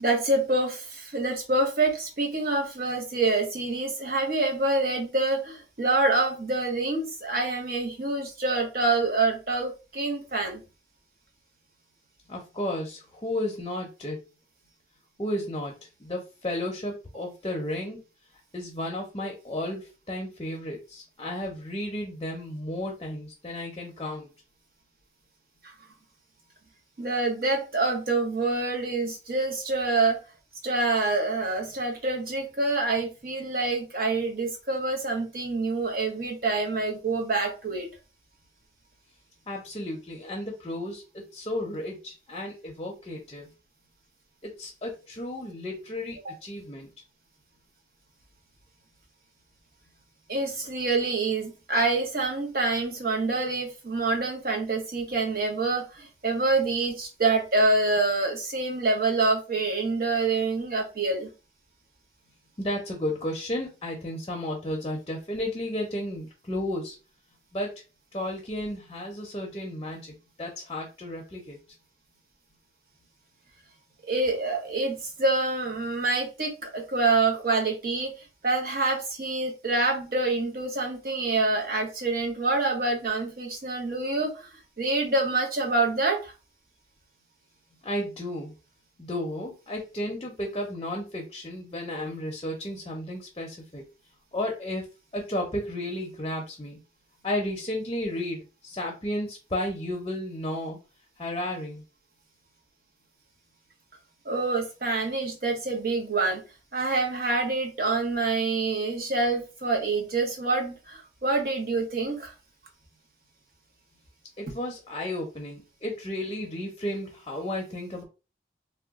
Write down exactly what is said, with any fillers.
That's a perf- that's perfect. Speaking of uh, se- series, have you ever read the Lord of the Rings? I am a huge uh, Tol- uh, Tolkien fan. Of course, who is not it? Who is not? The Fellowship of the Ring is one of my all-time favorites. I have read it them more times than I can count. The depth of the world is just uh, stra- uh, strategical. I feel like I discover something new every time I go back to it. Absolutely, and the prose, it's so rich and evocative. It's a true literary achievement. It really is. I sometimes wonder if modern fantasy can ever ever reach that uh, same level of enduring appeal. That's a good question. I think some authors are definitely getting close, but Tolkien has a certain magic that's hard to replicate. It, it's the mythic qua- quality. Perhaps he trapped into something uh, accident. What about non-fictional? Do you read much about that? I do, though I tend to pick up non-fiction when I am researching something specific or if a topic really grabs me. I recently read Sapiens by Yuval Noah Harari. Oh, Spanish, that's a big one. I have had it on my shelf for ages. What what did you think? It was eye-opening. It really reframed how I think about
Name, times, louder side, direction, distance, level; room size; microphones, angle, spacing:
voice 1, 0.0-10.6 27.0-30.2 30.6-37.9 46.2-46.3 50.3-61.3 74.0-78.1 78.4-84.5 84.8-86.3 104.2-106.4 106.7-112.3, right 3 dB, 55° right, 0.9 m, -26 dB
voice 2, 12.3-14.2 15.2-15.7 16.0-18.0 18.5-24.3 39.5-43.5 44.4-46.9 62.6-67.0 67.5-67.7 68.1-71.6 87.8-88.5 89.0-93.8 94.3-94.9 95.1-96.8 97.2-100.8 101.2-101.8 114.4-118.0, left 1 dB, 25° left, 0.6 m, -33 dB
2.9 x 2.1 x 3.5 m
head